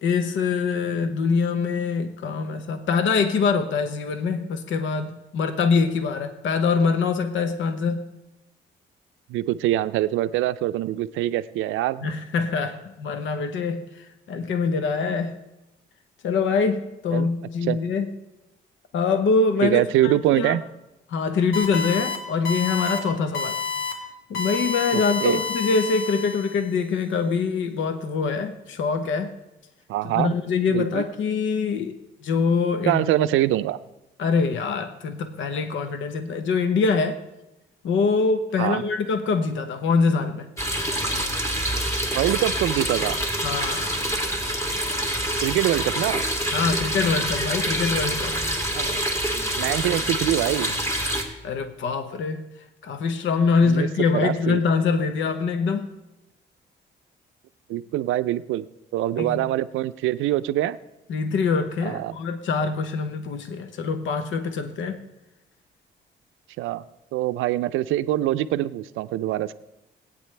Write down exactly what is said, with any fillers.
इस दुनिया में काम ऐसा, पैदा एक ही बार होता है इस जीवन में, उसके बाद मरता भी एक ही बार है। पैदा और मरना हो सकता है इसका आंसर। बिल्कुल सही आंसर है इस बार तेरा, इस बार तूने बिल्कुल सही गैस किया यार। मरना बेटे, हल्के में ले रहा है। चलो भाई, तो चल अच्छा। जीत गए। अब ठीक मैंने है, थ्री सुना टू है कि पॉइंट है। आप, हाँ थ्री टू चल रहे हैं, और ये है हमारा चौथा सवाल। भाई मैं जानता ओके। हूँ कि तुझे ऐसे क्रिकेट विकेट देखने का भी बहुत वो है, शौक है। हाँ तो हाँ, जरा मुझे ये बता बिल्कुल। कि जो इसका इंड... आंसर मैं सही दूंगा। अरे यार, तुम तो पहले ही कॉन्फिडेंस इतना है। जो इंडिया है वो पहला हाँ। वर्ल्ड कप कब जीता था, कौन से साल में? वर्ल्ड कप कब जीता था? हाँ। क्रिकेट वर्ल्ड कप ना? हाँ क्रिकेट वर्ल्ड कप भाई, cricket world cup. Nineteen eighty three भाई। अरे बाप रे, काफी स्ट्रांग नॉलेज उन्नीस लगती सौ है भाई, तिरासी तुरंत आंसर दे दिया आपने एकदम। बिल्कुल भाई बिल्कुल। तो अब दोबारा हमारे पॉइंट थ्री थ्री हो चुके हैं। थ्री थ्री रखे हैं, आ, और चार क्वेश्चन हमने पूछ लिए हैं। चलो पांचवे पे चलते हैं। अच्छा, तो भाई मैं तेरे से एक और लॉजिक पजल पूछता हूँ फिर दोबारा से।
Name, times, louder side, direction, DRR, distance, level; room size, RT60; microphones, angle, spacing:
voice 1, 0.0-8.0 12.0-15.4 16.2-18.1 18.9-20.6 21.1-23.6 24.3-29.3 30.0-33.0 34.2-37.2 37.8-40.5 43.4-44.0 46.5-48.3 51.4-52.4 52.8-55.9 59.2-59.4 61.1-65.0, left 5 dB, 75° left, 8 dB, 1.0 m, -24 dB
voice 2, 9.3-12.1 17.1-17.3 17.7-17.8 19.6-20.6 24.9-25.4 29.9-30.3 30.7-31.0 32.9-33.8 38.6-38.8 42.1-43.2 45.4-46.2 48.7-49.0 49.6-50.7 53.6-53.9 54.1-54.6 57.7-58.7 58.9-60.8 61.9-62.2 66.6-66.8 67.1-69.5, right 14 dB, 90° right, 13 dB, 0.5 m, -24 dB
sound 1, 21.5-22.2 22.4-23.0 23.3-23.9 24.3-26.7, left 5 dB, 90° left, 2.2 m, -29 dB
sound 2, 40.6-51.2, right 1 dB, 15° left, 2.5 m, -26 dB
20.0 x 9.1 x 3.3 m, 0.94 s
cardioid pair, 90°, 20 cm